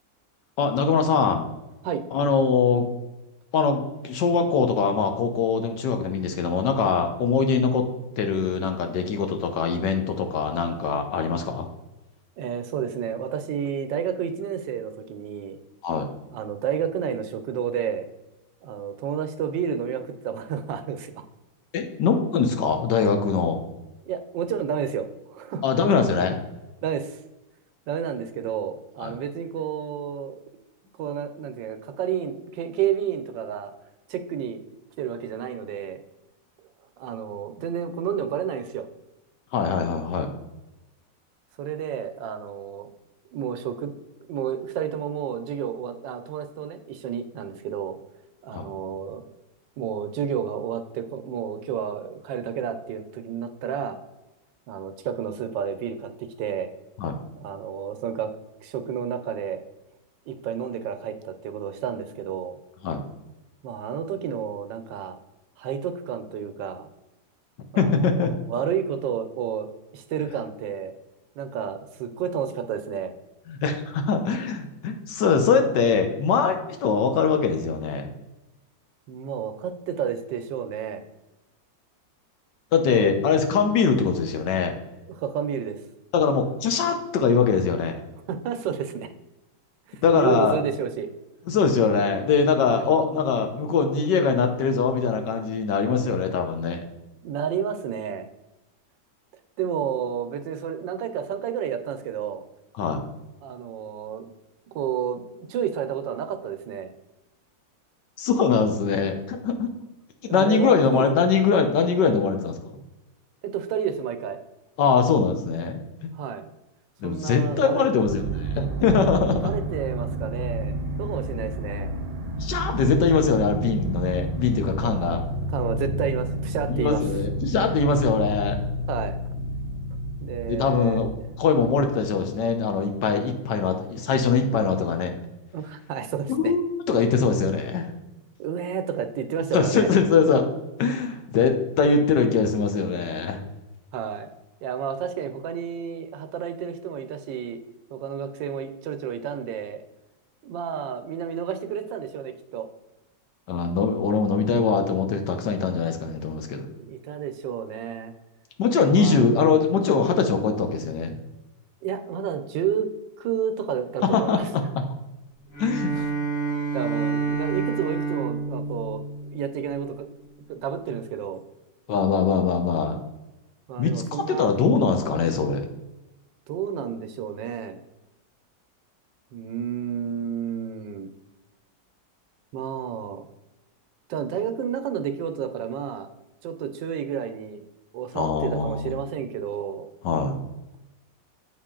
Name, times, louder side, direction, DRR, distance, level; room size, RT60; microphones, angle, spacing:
voice 1, 0.6-1.4 2.1-2.9 3.5-7.9 8.2-11.7 15.8-16.1 21.7-23.6 25.6-26.4 29.0-29.1 39.5-40.3 48.5-48.7 57.0-57.1 62.8-63.0 67.7-68.3 73.5-78.1 82.7-84.8 86.1-88.0 90.0-90.6 91.5-96.8 102.8-103.0 108.2-109.7 110.3-112.7 114.8-115.8 117.0-119.5 122.4-125.2 126.7-128.6 130.5-135.1 136.3-136.6 136.9-137.9 139.5-140.5 140.8-143.4 153.5-156.7 158.6-161.2 164.0-164.4 164.8-164.9 165.6-165.9 171.9-173.0 173.8-174.0 174.3-175.6 188.1-189.0 190.0-190.4, left 5 dB, 75° left, 6 dB, 1.4 m, -22 dB
voice 2, 12.4-15.6 16.3-18.1 18.6-21.2 24.1-25.6 26.8-27.2 27.9-30.4 31.0-33.7 34.1-34.6 35.0-36.0 37.0-38.9 41.6-42.9 43.3-43.9 44.3-48.0 48.4-49.2 49.8-54.0 54.7-56.7 57.4-58.3 58.6-59.6 60.3-62.6 63.6-65.2 65.6-66.9 67.7-71.0 71.4-73.1 79.1-81.0 82.9-83.3 85.1-85.8 88.3-89.1 89.9-91.1 92.6-92.8 97.2-98.3 99.6-102.4 103.4-104.3 104.7-106.9 110.2-111.1 113.4-114.4 116.1-116.5 117.0-117.9 119.4-122.0 124.8-124.9 125.5-127.0 128.9-129.2 130.2-131.3 135.5-136.5 138.4-139.9 143.9-144.3 144.6-147.6 147.9-149.8 150.4-152.7 156.8-158.1 158.7-159.3 161.8-162.9 163.2-164.5 166.5-170.1 170.5-171.4 173.7-174.5 176.5-177.8 179.3-181.1 182.5-183.3 184.1-186.1 186.4-187.6 187.9-189.9, right 8 dB, 85° right, 9 dB, 1.3 m, -30 dB
Low sustained drone, 118.1-133.7 134.2-134.3, right 1 dB, 60° right, 1.2 m, -31 dB
Bowed string instrument, 165.5-169.9, right 4 dB, 55° left, 1.8 m, -28 dB
7.7 x 4.1 x 3.7 m, 1.0 s
omnidirectional pair, 1.9 m